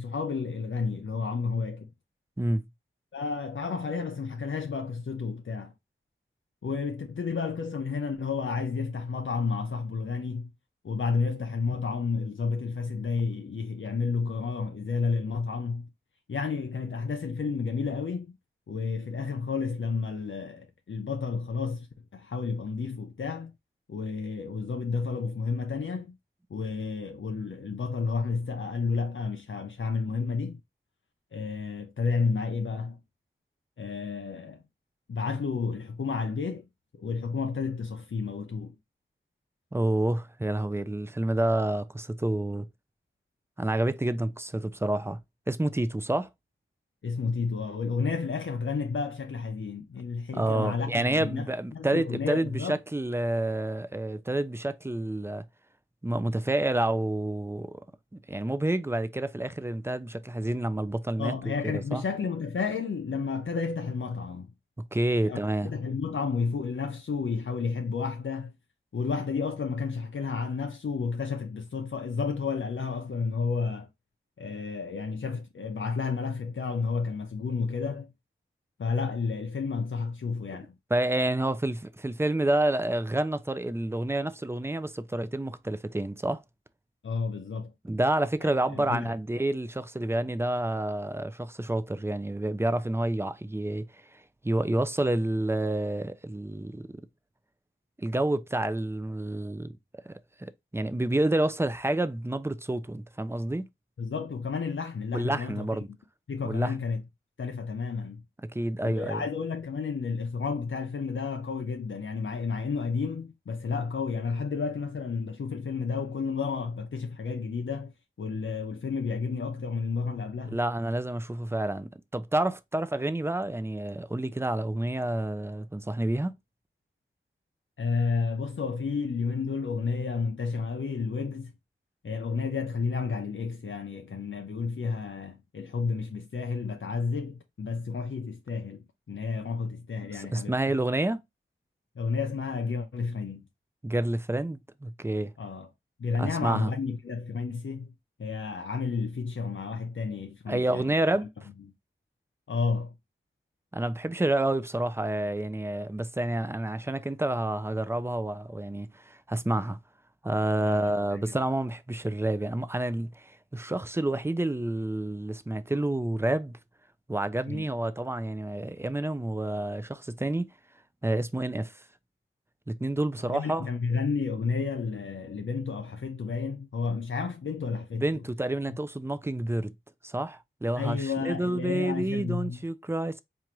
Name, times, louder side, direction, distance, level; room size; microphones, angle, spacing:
voice 1, 0.0-1.9 3.1-5.7 6.6-10.5 10.8-15.9 16.3-18.3 18.7-21.9 22.1-23.5 23.9-26.1 26.5-30.6 31.3-33.0 33.8-34.6 35.1-36.7 37.0-38.7 47.0-52.8 61.2-64.5 65.2-65.4 65.6-68.5 68.9-73.9 74.4-78.1 78.8-80.7 87.0-87.7 88.8-89.1 104.0-105.7 106.3-107.0 107.4-108.2 108.8-117.9 118.2-120.6 127.8-131.5 132.0-140.5 142.0-143.5 145.4-145.7 146.0-147.9 148.2-150.9 152.5-152.9 160.6-161.3 167.5-167.7 173.2-178.1 180.8-182.6, left 5 dB, 70° left, 0.5 m, -31 dB
voice 2, 39.7-42.7 43.6-45.2 45.5-46.3 50.3-55.4 56.0-57.8 58.3-61.3 61.6-62.0 64.8-65.7 80.9-86.4 87.8-93.9 94.1-97.0 98.0-99.7 100.1-103.6 105.1-105.9 106.5-106.7 108.4-109.2 120.5-126.3 140.1-141.2 143.8-145.3 146.2-146.7 150.5-151.3 153.7-159.8 160.2-166.6 167.1-170.5 171.0-171.8 172.7-173.7 177.9-179.7 180.0-183.2, right 1 dB, 10° right, 0.4 m, -29 dB
4.5 x 2.5 x 2.9 m
wide cardioid pair, 50°, 21 cm